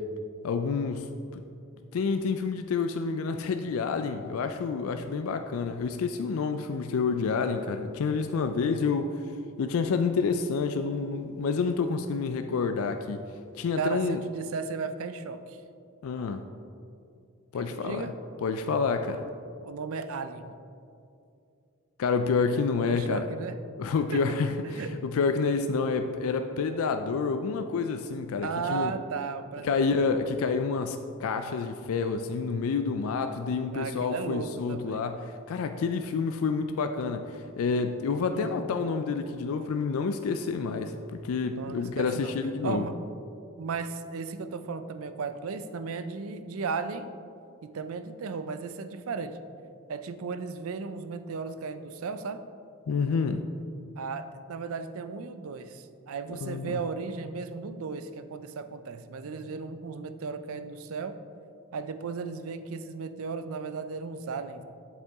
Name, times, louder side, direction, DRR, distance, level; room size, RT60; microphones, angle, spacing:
voice 1, 0.4-1.4 1.9-9.1 9.6-13.2 13.6-14.2 16.0-16.4 17.5-18.1 18.4-19.3 22.0-23.2 23.8-28.9 29.6-35.2 35.5-42.8 52.9-53.5 56.4-56.8, left 5 dB, 80° left, 8 dB, 0.4 m, -28 dB
voice 2, 13.8-15.6 17.7-18.1 19.6-20.5 22.8-23.6 24.1-24.2 24.6-25.0 28.4-30.1 33.7-35.1 38.3-38.8 41.5-42.4 42.6-43.0 43.6-47.1 47.6-49.4 49.9-52.4 54.0-61.2 61.7-64.6, right 5 dB, 80° right, 11 dB, 0.4 m, -35 dB
8.0 x 7.5 x 3.5 m, 2.6 s
head